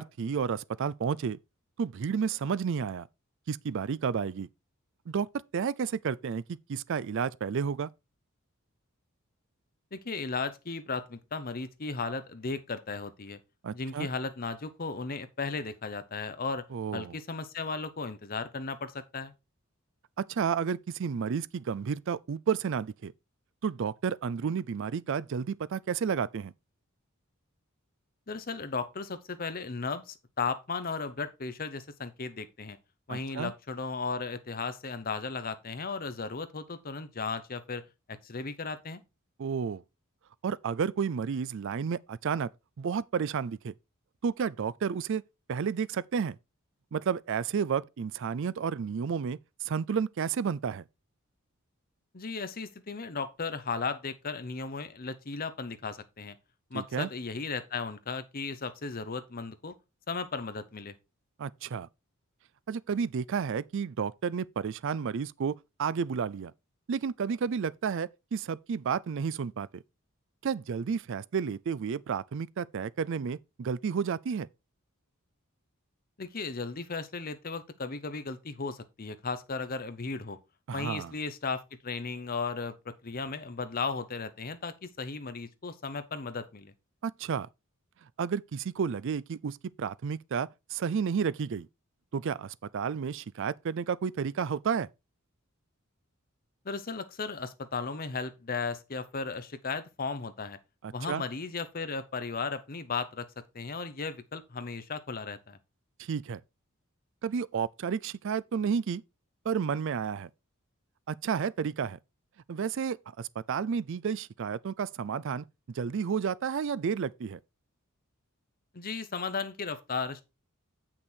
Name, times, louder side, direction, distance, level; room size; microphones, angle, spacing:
voice 1, 0.0-1.4 1.8-3.1 3.5-4.5 5.1-5.3 5.5-7.9 13.6-14.1 16.7-17.1 20.2-23.1 23.6-26.5 33.1-33.5 39.4-39.8 40.4-42.5 42.8-43.7 44.2-45.2 45.5-46.4 46.9-50.8 56.7-57.1 61.4-61.9 62.7-66.5 66.9-69.8 70.4-74.5 80.7-81.1 87.0-87.5 88.2-91.7 92.1-94.9 100.8-101.2 106.0-106.4 107.2-109.0 109.5-110.3 111.1-112.0 112.5-115.4 115.7-117.4, right 6 dB, 60° right, 0.4 m, -31 dB
voice 2, 9.9-13.4 13.7-16.7 16.9-19.3 28.3-32.8 33.1-37.8 38.1-39.0 52.1-56.4 56.7-59.7 60.1-60.9 76.2-80.4 80.7-86.7 96.6-100.6 100.9-103.3 103.5-105.6 118.7-120.2, left 4 dB, 40° left, 0.9 m, -35 dB
8.1 x 5.9 x 4.4 m
head